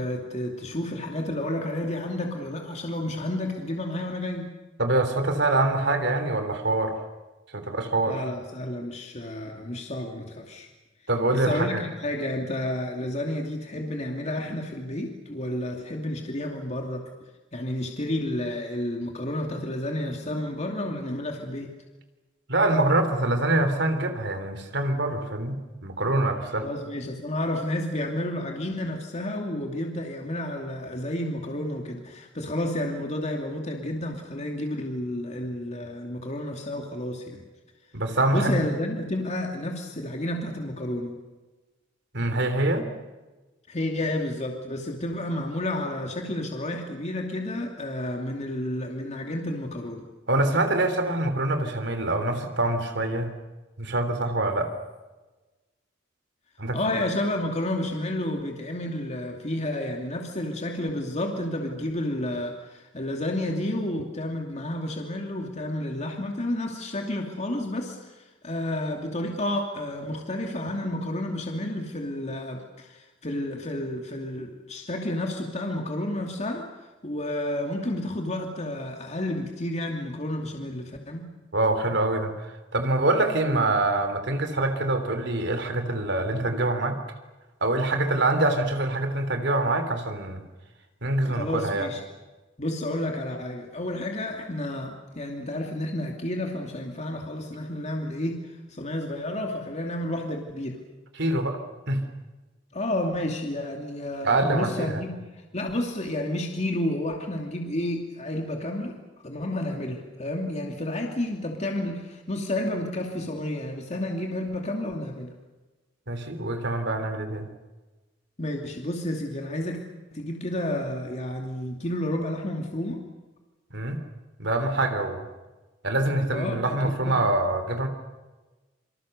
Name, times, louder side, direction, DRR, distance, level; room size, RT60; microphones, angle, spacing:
voice 1, 0.0-4.5 8.1-10.7 11.3-17.0 17.5-21.7 26.6-37.5 38.3-41.2 43.7-50.1 56.7-76.7 77.0-81.3 91.2-92.0 92.6-100.8 102.7-105.2 105.5-108.9 109.2-115.3 118.4-119.8 120.1-123.0 126.3-127.2, left 1 dB, 35° left, 2 dB, 2.7 m, -31 dB
voice 2, 4.8-7.0 7.5-8.2 11.1-11.8 22.5-26.7 37.9-38.6 42.1-42.9 50.3-53.3 53.8-54.7 56.6-56.8 81.5-87.0 87.6-90.4 91.0-91.9 101.2-101.6 101.9-102.1 104.2-105.0 116.1-117.5 123.7-124.0 124.4-125.2 125.8-127.9, right 2 dB, 65° right, 8 dB, 3.5 m, -25 dB
27.5 x 25.5 x 6.7 m, 1.2 s
head